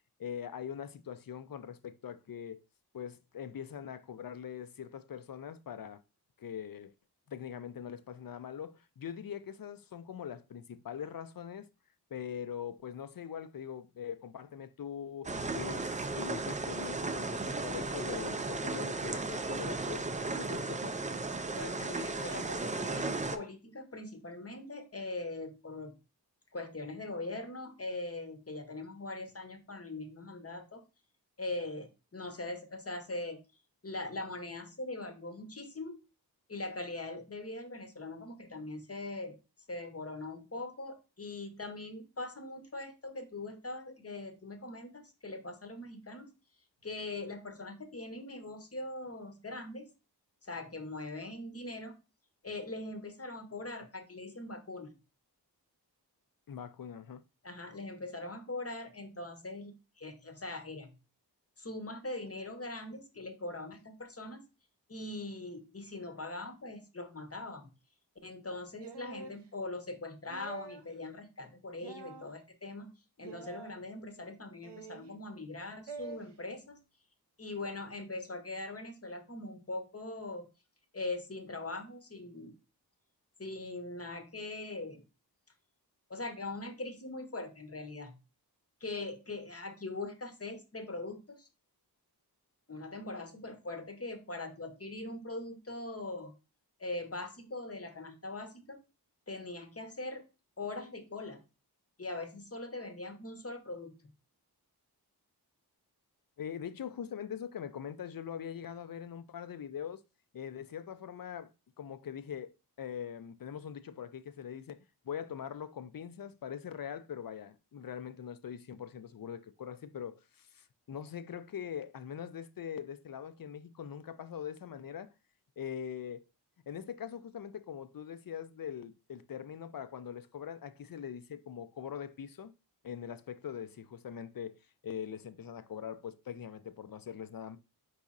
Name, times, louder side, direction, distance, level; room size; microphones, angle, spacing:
voice 1, 0.2-2.6 2.9-6.0 6.4-6.9 7.3-11.7 12.1-15.9 16.2-20.1 20.4-21.0 56.5-57.2 106.4-110.0 110.3-112.5 112.8-125.1 125.6-126.3 126.7-132.5 132.8-137.6, left 8 dB, 60° left, 0.5 m, -42 dB
sound 1, 15.2-23.4, right 3 dB, 20° right, 0.3 m, -35 dB
voice 2, 21.6-25.9 26.5-30.9 31.4-33.4 33.8-36.0 36.5-39.4 39.7-46.3 46.8-49.9 50.4-52.0 52.4-54.9 57.4-60.9 61.6-64.4 64.9-67.7 68.2-72.9 73.2-76.8 77.4-80.5 80.9-82.5 83.4-85.0 86.1-88.1 88.8-91.5 92.7-96.3 96.8-98.8 99.3-100.2 100.6-101.4 102.0-104.0, left 2 dB, 35° left, 0.8 m, -41 dB
sound 2, 68.8-69.4 70.3-70.9 71.8-72.2 73.2-73.7 74.6-75.1 75.9-76.2, right 4 dB, 80° right, 0.6 m, -46 dB
4.7 x 4.1 x 2.4 m
wide cardioid pair, 65°, 40 cm